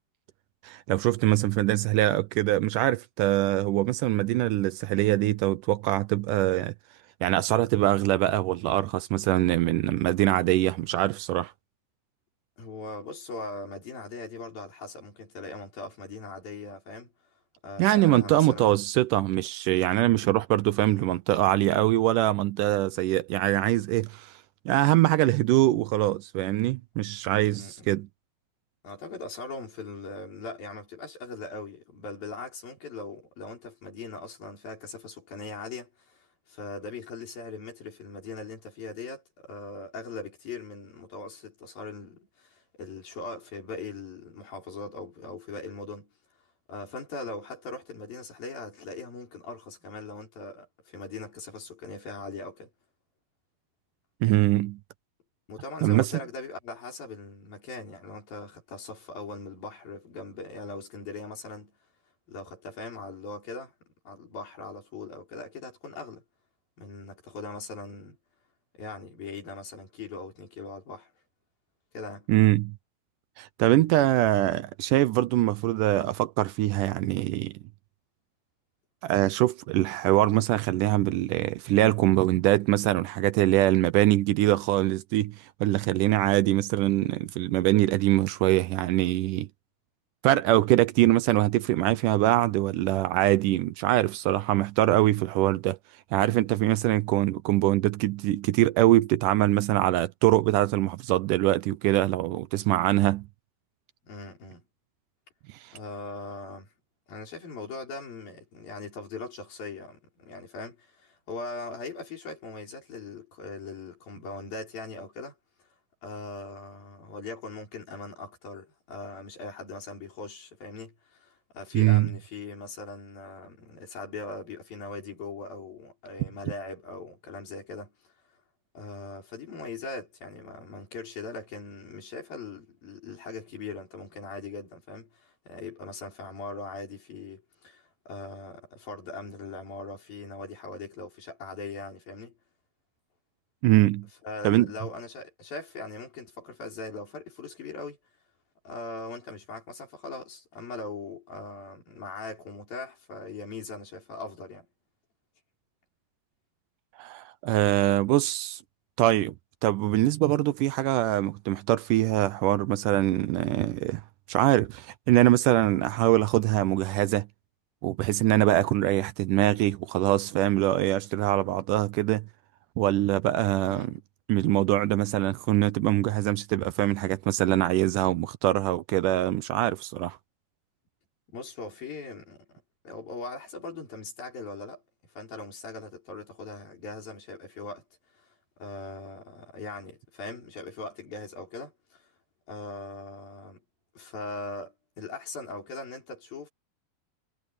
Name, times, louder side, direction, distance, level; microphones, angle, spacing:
voice 1, 0.6-6.7 7.2-11.5 17.8-24.3 24.7-28.1 54.2-54.8 55.8-56.1 72.3-72.7 73.4-77.5 79.0-89.5 90.2-95.8 96.1-103.3 121.7-122.1 143.6-144.1 144.4-144.7 157.0-158.6 159.0-159.3 159.6-164.0 164.3-167.3 167.8-172.3 172.8-174.0 174.3-180.2, right 15 dB, 75° right, 2.0 m, -23 dB
voice 2, 12.6-17.1 17.6-18.7 20.8-21.1 27.6-27.9 28.8-46.1 46.7-52.7 55.5-61.7 62.3-63.7 64.1-66.2 66.8-68.2 68.8-71.1 71.9-72.3 104.0-104.6 105.7-106.7 107.1-115.4 116.0-127.9 128.7-142.3 144.2-148.0 148.6-154.7 173.6-173.9 181.3-182.5 182.8-184.8 185.2-187.8 188.1-188.3 188.6-192.1 192.5-193.6 194.0-196.5, left 3 dB, 75° left, 7.6 m, -40 dB
omnidirectional pair, 4.2 m